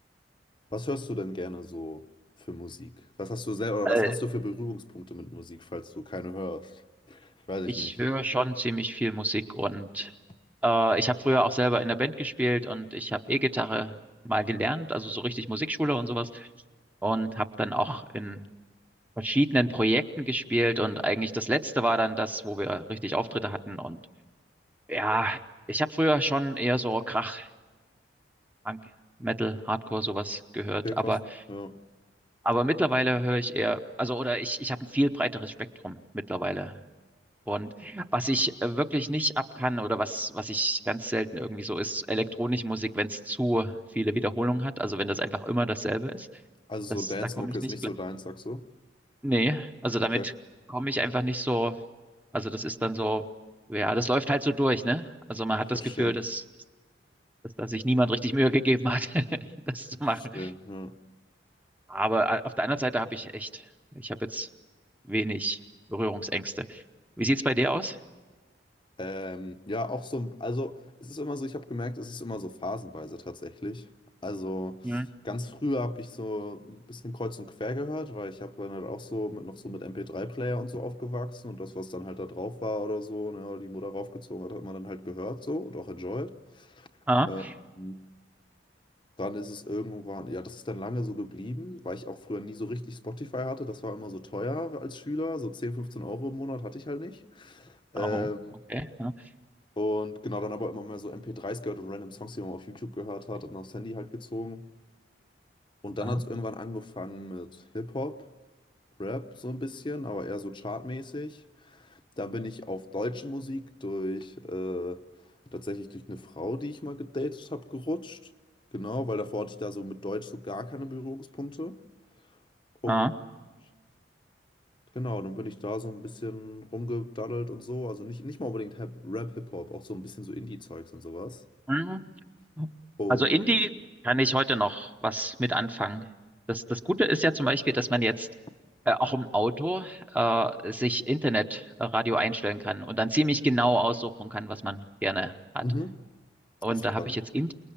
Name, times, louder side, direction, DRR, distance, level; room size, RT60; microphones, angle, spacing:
voice 1, 0.7-2.0 2.4-2.9 3.2-6.7 7.1-8.0 30.8-31.2 31.5-31.8 46.7-48.6 50.0-50.3 55.7-56.2 60.3-60.9 69.0-73.9 74.2-75.0 75.2-86.9 87.3-87.4 87.7-88.0 89.2-98.6 99.8-104.6 105.8-108.2 109.0-115.0 115.5-118.2 118.7-121.8 122.8-123.1 124.9-131.4 133.0-133.5 145.6-145.9 146.7-147.2, left 1 dB, 25° left, 7 dB, 0.8 m, -35 dB
voice 2, 7.7-10.1 10.6-13.9 14.2-16.5 17.0-18.4 19.2-24.0 24.9-25.4 25.7-27.5 28.6-28.8 29.2-31.2 32.4-35.5 35.8-36.0 36.3-36.8 37.5-46.3 47.0-47.7 49.2-50.3 50.7-51.8 52.3-53.3 53.7-56.4 57.6-59.2 59.7-60.5 61.9-63.6 64.0-64.5 65.1-65.6 65.9-66.8 67.2-68.0 74.8-75.1 87.1-87.5 98.0-98.3 98.7-99.1 106.0-106.2 122.9-123.1 131.7-132.0 132.6-132.7 133.1-133.7 134.0-136.1 136.5-138.3 138.9-145.6 146.6-147.5, right 1 dB, 10° right, 7 dB, 0.9 m, -28 dB
28.5 x 20.0 x 8.7 m, 1.3 s
head